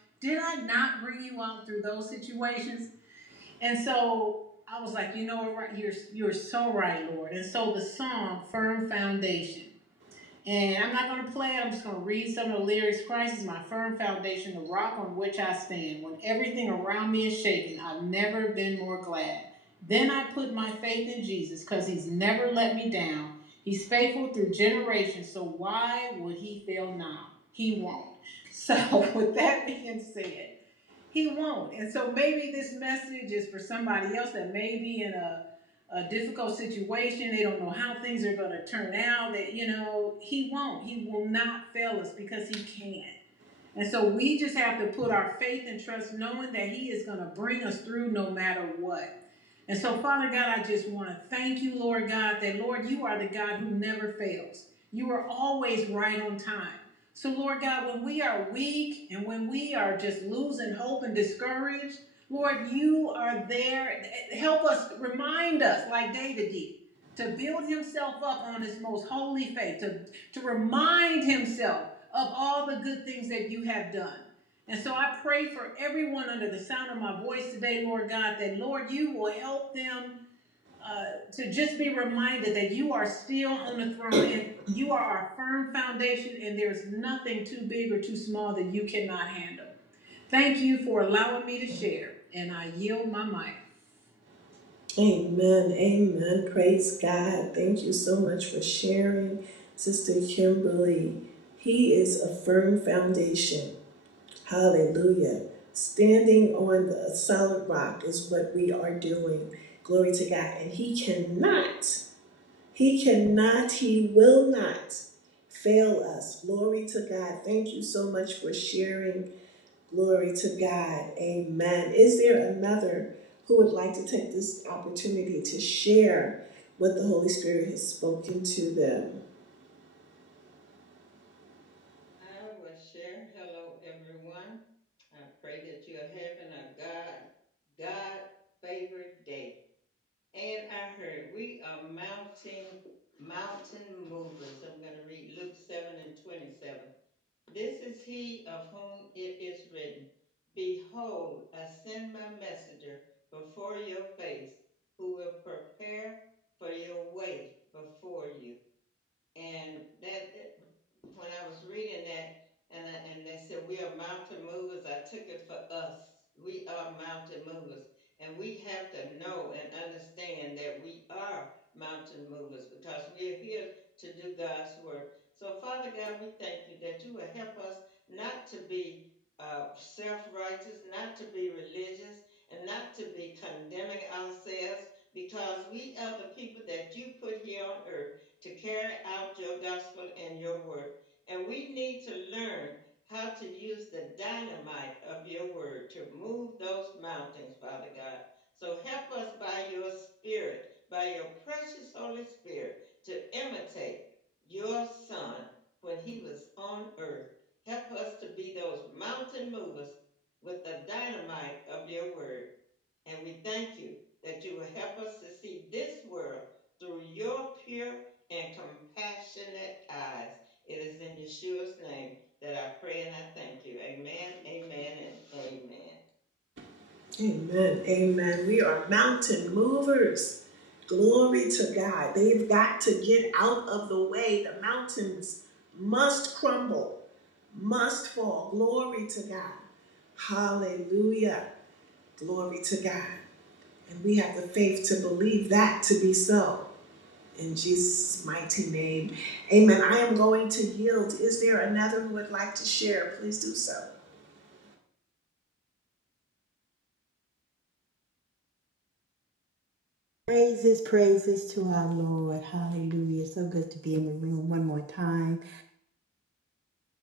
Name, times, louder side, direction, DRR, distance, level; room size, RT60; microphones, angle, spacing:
voice 1, 0.2-2.8 3.1-4.3 4.7-9.7 10.1-19.4 19.8-23.3 23.7-27.3 27.5-30.5 31.1-35.4 35.9-43.1 43.7-49.1 49.7-54.6 54.9-56.8 57.2-62.0 62.3-66.6 67.2-71.8 72.1-74.2 74.7-80.1 80.8-84.4 84.7-89.7 90.1-93.6, right 1 dB, 15° right, -4 dB, 2.3 m, -31 dB
voice 2, 95.0-101.2 101.6-103.7 104.3-105.4 105.7-112.0 112.7-115.0 115.5-119.2 119.9-123.0 123.5-129.2 226.6-226.7 227.1-235.3 235.7-236.9 237.5-239.6 240.2-241.4 242.2-243.2 243.9-246.6 246.9-253.9, right 2 dB, 90° right, -2 dB, 2.1 m, -26 dB
voice 3, 132.2-134.6 135.1-137.2 137.8-138.2 138.6-139.5 140.3-142.8 143.1-146.9 147.5-150.0 150.5-153.0 153.3-154.5 155.0-156.2 156.6-158.6 159.3-160.7 161.1-162.3 162.7-166.1 166.3-167.8 168.2-171.5 171.7-173.7 174.0-175.1 175.4-177.8 178.1-179.0 179.4-184.8 185.1-190.9 191.3-192.8 193.1-198.2 198.6-200.6 200.9-202.7 203.0-204.0 204.4-205.5 205.8-207.2 207.7-209.9 210.4-212.5 213.1-214.0 214.2-216.4 216.8-218.0 218.3-222.1 222.4-226.0, equal, 30° left, -3 dB, 3.1 m, -41 dB
voice 4, 260.3-265.6, right 1 dB, 60° right, 7 dB, 0.5 m, -27 dB
11.5 x 8.3 x 2.5 m, 0.67 s
head